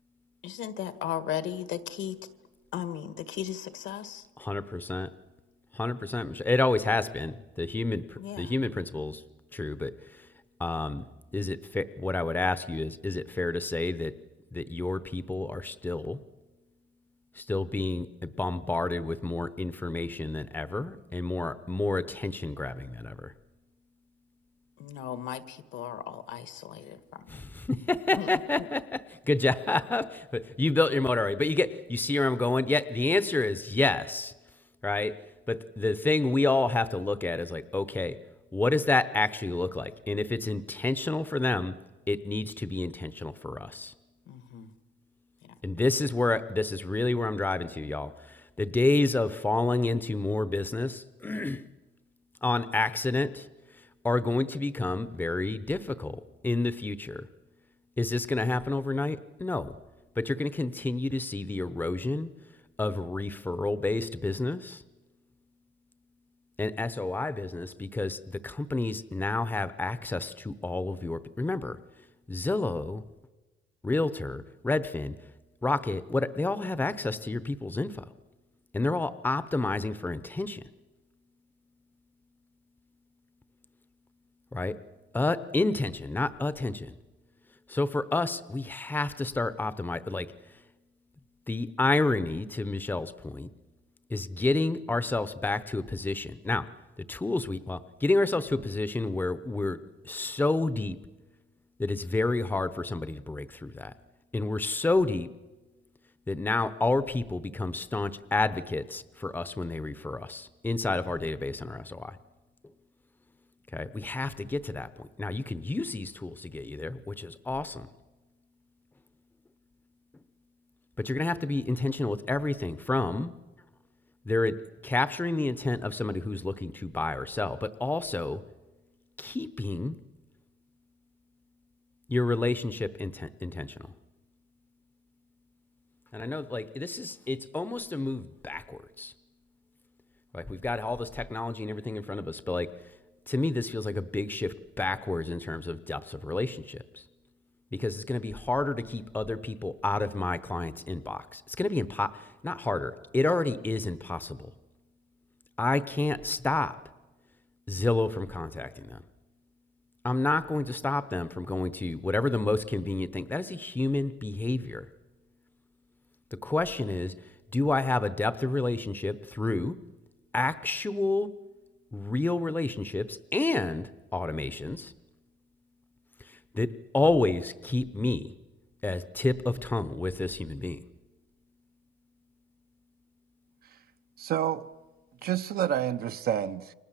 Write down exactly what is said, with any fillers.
Isn't that already the key? To, I mean, the key to success? one hundred percent. one hundred percent. It always has been. The human yeah. the human principle is true, but um, is it fa- what I would ask you is, is it fair to say that that your people are still still being bombarded with more information than ever and more more attention grabbing than ever? No, my people are all isolated from Good job. You built your moat already. But you get you see where I'm going? Yeah, the answer is yes, right? But the thing we all have to look at is like, okay, what does that actually look like? And if it's intentional for them, it needs to be intentional for us. Mm-hmm. Yeah. And this is where this is really where I'm driving to, y'all. The days of falling into more business on accident are going to become very difficult in the future. Is this going to happen overnight? No. But you're going to continue to see the erosion of referral-based business and S O I business because the companies now have access to all of your... Remember, Zillow, Realtor, Redfin, Rocket, what they all have access to your people's info. And they're all optimizing for intention. Right? Uh, intention, not attention. So for us, we have to start optimizing. Like the irony, to Michelle's point, is getting ourselves back to a position. Now, the tools we, well, getting ourselves to a position where we're so deep that it's very hard for somebody to break through that. And we're so deep that now our people become staunch advocates for us when they refer us inside of our database and our S O I. Okay, we have to get to that point. Now, you can use these tools to get you there, which is awesome. But you're going to have to be intentional with everything from they're capturing the intent of somebody who's looking to buy or sell, but also keeping your relationship intent, intentional. And I know, like, this is, it's almost a move backwards. Like, we've got all this technology and everything in front of us, but like, to me, this feels like a big shift backwards in terms of depths of relationships because it's going to be harder to keep other people out of my client's inbox. It's going to be impo- not harder. It already is impossible. I can't stop Zillow from contacting them. I'm not going to stop them from going to whatever the most convenient thing. That is a human behavior. The question is, do I have a depth of relationship through actual real relationships and automations that always keep me as tip of tongue with this human being? So just so that I understand,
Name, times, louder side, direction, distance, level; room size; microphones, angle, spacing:
voice 1, 0.4-2.2 2.7-4.2 8.2-8.6 24.8-27.4 28.2-28.3 28.6-28.7 29.6-29.7 44.3-44.7 45.4-45.6, left 10 dB, 70° left, 1.6 m, -36 dB
voice 2, 4.4-5.1 5.7-9.2 9.5-9.9 10.6-11.0 11.3-14.1 14.5-16.2 17.4-23.3 27.3-34.3 34.8-35.2 35.5-38.1 38.5-41.7 42.1-43.9 45.6-51.6 52.4-53.5 54.0-57.3 58.0-59.8 60.2-62.3 62.8-64.8 66.6-71.8 72.3-73.0 73.8-75.1 75.6-78.0 78.7-80.6 84.5-84.8 85.1-87.0 87.7-90.3 91.5-93.5 94.1-96.7 97.1-99.8 100.0-101.0 101.8-103.9 104.3-105.3 106.3-112.2 113.7-117.9 121.0-123.3 124.3-128.4 129.2-130.0 132.1-133.7 136.1-139.1 140.3-142.7 143.3-147.0 147.7-152.1 152.4-154.5 155.6-156.8 157.7-159.0 160.0-164.9 166.4-167.1 167.5-169.8 170.3-171.3 171.9-174.9 176.3-178.3 178.8-180.8, left 2 dB, 10° left, 0.8 m, -29 dB
voice 3, 184.2-184.7 185.2-186.7, right 10 dB, 50° right, 0.8 m, -29 dB
29.5 x 25.5 x 7.6 m
cardioid pair, 155°, 20 cm